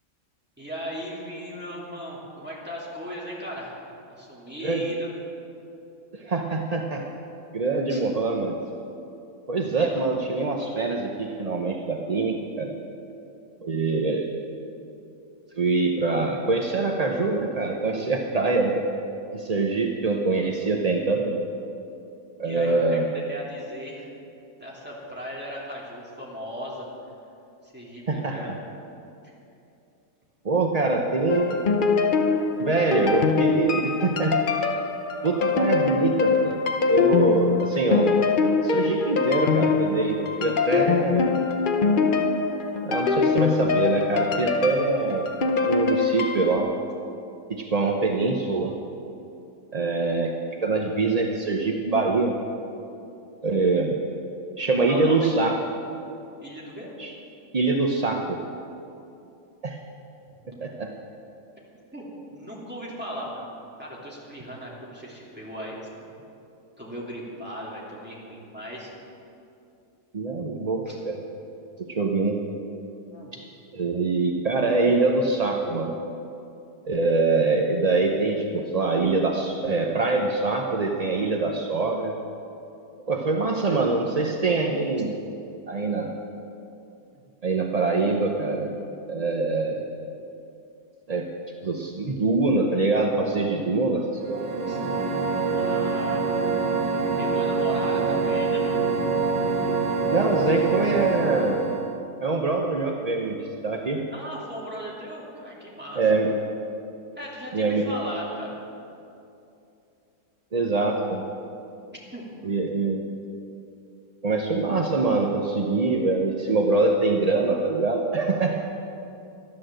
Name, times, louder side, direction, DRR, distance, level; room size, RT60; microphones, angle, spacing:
voice 1, 0.6-3.8 4.1-5.1 7.9-8.0 22.4-24.1 24.6-26.9 27.6-28.5 29.2-29.3 54.8-55.3 56.4-56.9 61.9-63.5 63.8-66.1 66.8-68.9 70.8-70.9 73.1-73.3 83.6-83.8 87.1-87.2 94.7-94.8 95.5-96.3 97.1-98.8 104.1-106.0 107.1-108.6 112.1-112.3, equal, 5° right, -6 dB, 3.1 m, -37 dB
voice 2, 6.1-7.0 7.5-8.6 9.5-12.7 13.6-14.3 15.6-18.8 19.3-21.4 22.4-23.1 28.1-28.4 30.4-31.6 32.6-34.4 35.2-36.5 36.9-38.3 38.6-41.3 42.8-45.3 45.6-46.7 47.5-48.8 49.7-50.3 50.6-52.4 53.4-54.0 54.6-55.6 57.0-57.1 57.5-58.4 59.6-59.8 60.5-60.9 70.1-71.2 71.8-72.4 73.3-73.4 73.7-75.9 76.8-82.2 83.1-85.2 85.7-86.1 87.4-88.7 89.1-89.9 91.1-91.3 91.6-94.5 100.1-101.7 102.2-104.0 106.0-106.3 107.5-107.9 110.5-111.2 112.4-113.0 114.2-118.5, right 3 dB, 40° right, 1 dB, 0.6 m, -24 dB
sound 1, 31.3-46.6, left 5 dB, 45° left, 0.6 m, -23 dB
sound 2, 94.2-102.0, right 4 dB, 90° right, 1.9 m, -25 dB
13.0 x 10.5 x 7.7 m, 2.7 s
omnidirectional pair, 1.7 m